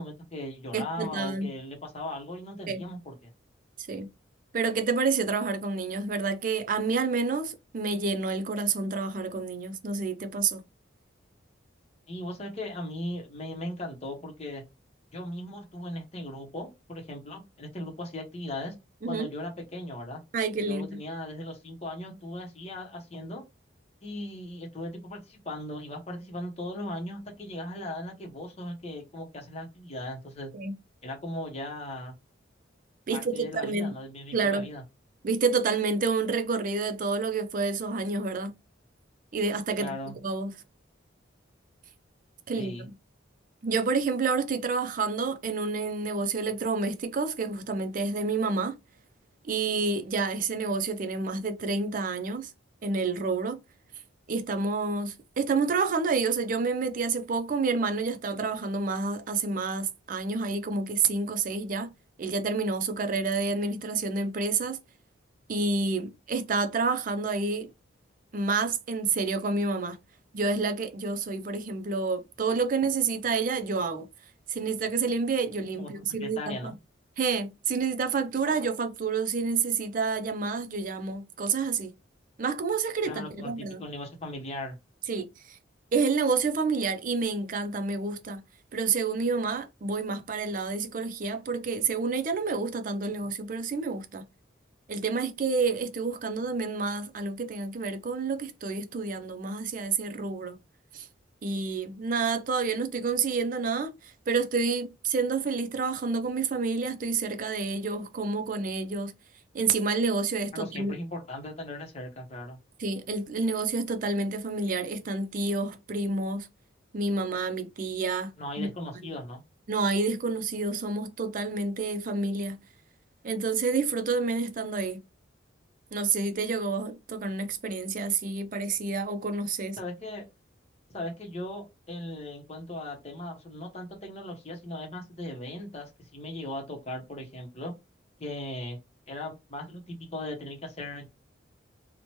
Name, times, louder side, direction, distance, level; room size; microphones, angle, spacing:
voice 1, 0.0-3.3 12.1-14.6 15.1-18.7 19.1-20.2 20.7-23.4 24.0-30.5 31.0-32.1 33.1-34.8 39.8-40.1 42.5-42.9 75.8-76.8 83.0-84.8 110.5-112.6 118.4-119.4 129.6-130.3 130.9-137.7 138.2-138.8 139.1-141.1, left 1 dB, 35° left, 0.8 m, -38 dB
voice 2, 0.7-1.5 2.7-2.8 3.9-4.1 4.5-10.6 19.0-19.3 20.3-21.0 30.5-30.7 33.1-33.9 34.3-34.7 35.2-38.6 39.3-39.9 40.2-40.5 42.5-42.7 43.6-48.8 49.4-52.5 52.8-53.6 54.3-61.9 62.2-64.8 65.5-67.7 68.3-70.0 70.3-74.1 74.5-76.7 77.2-81.9 82.4-83.8 85.1-85.6 85.9-88.4 88.7-94.2 94.9-100.6 100.9-101.1 101.4-109.1 109.5-110.9 112.8-116.5 116.9-118.7 119.7-122.6 123.2-125.0 125.9-129.8, right 4 dB, 45° right, 0.4 m, -29 dB
2.8 x 2.1 x 3.0 m
head